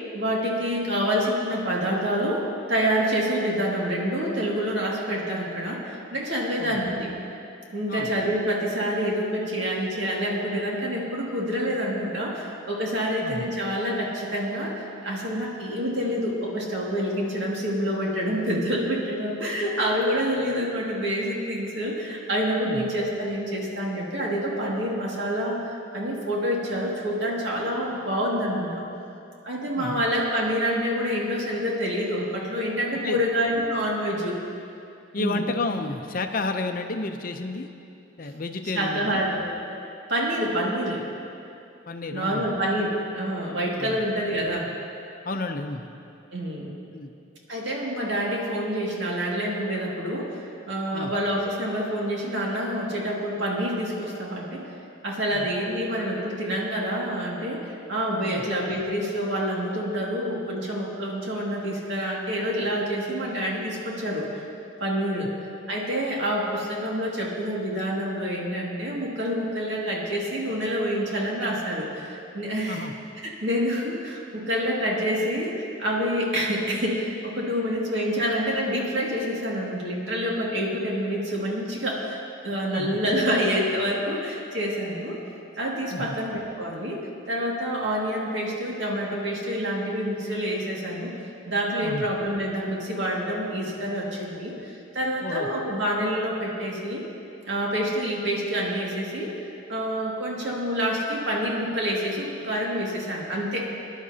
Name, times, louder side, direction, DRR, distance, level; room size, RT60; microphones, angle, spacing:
voice 1, 0.1-7.1 7.7-28.8 29.4-34.3 35.2-35.4 38.7-39.8 40.1-41.1 42.1-44.7 46.3-46.7 47.5-54.7 55.0-64.4 64.8-65.3 65.7-72.8 73.2-82.2 82.4-85.2 85.6-87.0 87.3-91.1 91.5-97.0 97.5-99.3 99.7-103.7, equal, 65° right, -3 dB, 2.2 m, -27 dB
voice 2, 35.1-37.7 38.2-39.2 41.9-42.4 43.8-44.0 45.2-45.9 46.9-47.1 50.9-51.1 55.3-55.4 58.3-58.4 65.1-65.3 72.7-72.9 82.7-83.0 85.9-86.1 91.8-92.0 95.2-95.5, left 3 dB, 45° left, 6 dB, 0.6 m, -31 dB
19.0 x 11.0 x 2.8 m, 2.6 s
head